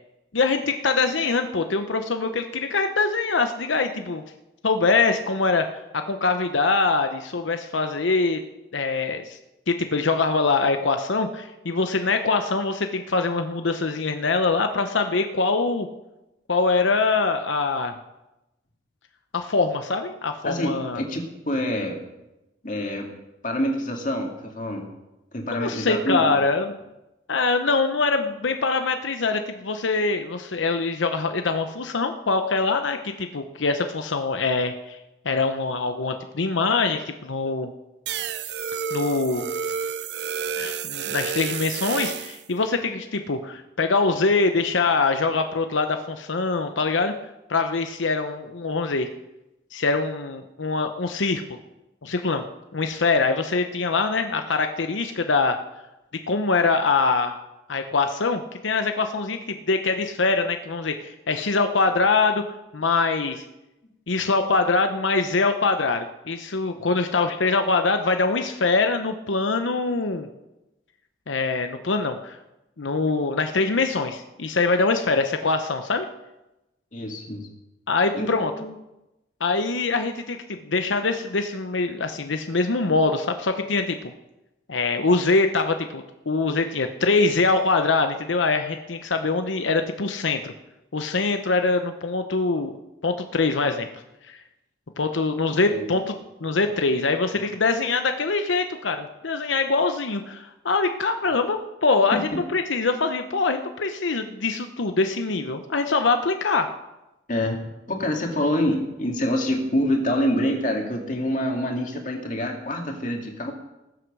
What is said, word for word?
E a gente tem que estar tá desenhando, pô. Tem um professor meu que ele queria que a gente desenhasse. Diga aí, tipo, soubesse como era a concavidade, soubesse fazer. É, que tipo, ele jogava lá a equação. E você, na equação, você tem que fazer umas mudançazinhas nela lá para saber qual, qual era a, a forma, sabe? A forma. Assim, é tipo, é, é parametrização, tá falando? Tem parametrização? Não sei, cara. Ah, não, não era bem parametrizado, era tipo você, você ele jogava, ele dava uma função qualquer lá, né? Que tipo, que essa função é, era uma, algum tipo de imagem, tipo no, no nas três dimensões, e você tem que tipo pegar o Z, deixar jogar pro outro lado da função, tá ligado? Pra ver se era um, um vamos dizer, se era um, uma, um círculo, um círculo não, uma esfera. Aí você tinha lá, né, a característica da de como era a, a equação, que tem as equaçãozinhas que, tipo, que é de esfera, né? Que vamos dizer, é x ao quadrado mais y ao quadrado mais z ao quadrado. Isso, quando está os três ao quadrado, vai dar uma esfera no plano... É, no plano não. No, nas três dimensões. Isso aí vai dar uma esfera, essa equação, sabe? Isso, isso. Aí pronto. Aí a gente tem que tipo, deixar desse, desse, assim, desse mesmo modo, sabe? Só que tinha tipo... É, o Z tava tipo, o Z tinha três z ao quadrado, entendeu? Aí a gente tinha que saber onde era tipo o centro. O centro era no ponto, ponto três, um exemplo. No, ponto, no, Z, ponto, no Z três. Aí você tem que desenhar daquele jeito, cara. Desenhar igualzinho. Aí, caramba, pô, a gente não precisa. Eu fazia, pô, a gente não precisa disso tudo, desse nível. A gente só vai aplicar. É. Pô, cara, você falou em, em esse negócio de curva e tal. Lembrei, cara, que eu tenho uma, uma lista para entregar quarta-feira de cálculo.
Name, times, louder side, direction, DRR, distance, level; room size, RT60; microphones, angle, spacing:
voice 1, 0.3-4.2 4.6-8.4 8.7-9.4 9.7-15.9 16.5-17.9 19.3-21.0 25.5-26.8 27.3-35.0 35.2-37.7 38.4-38.5 38.9-39.5 40.6-47.1 47.5-49.1 49.7-51.6 52.0-52.4 52.7-55.6 56.3-57.4 57.7-62.4 62.7-63.4 64.1-70.3 71.3-72.4 72.8-76.1 77.9-78.5 79.4-84.0 84.7-90.5 90.9-92.7 93.0-93.9 94.3-94.4 95.0-106.7, left 3 dB, 90° left, 7 dB, 0.8 m, -23 dB
voice 2, 20.4-22.0 22.6-23.1 23.4-24.9 25.3-26.4 76.9-77.5 78.1-78.7 95.7-95.9 97.3-97.4 102.1-102.4 107.3-113.5, equal, 45° left, 2 dB, 2.3 m, -26 dB
sound 1, 38.1-42.4, right 7 dB, 65° right, 0.6 m, -30 dB
19.5 x 7.9 x 6.2 m, 0.96 s
head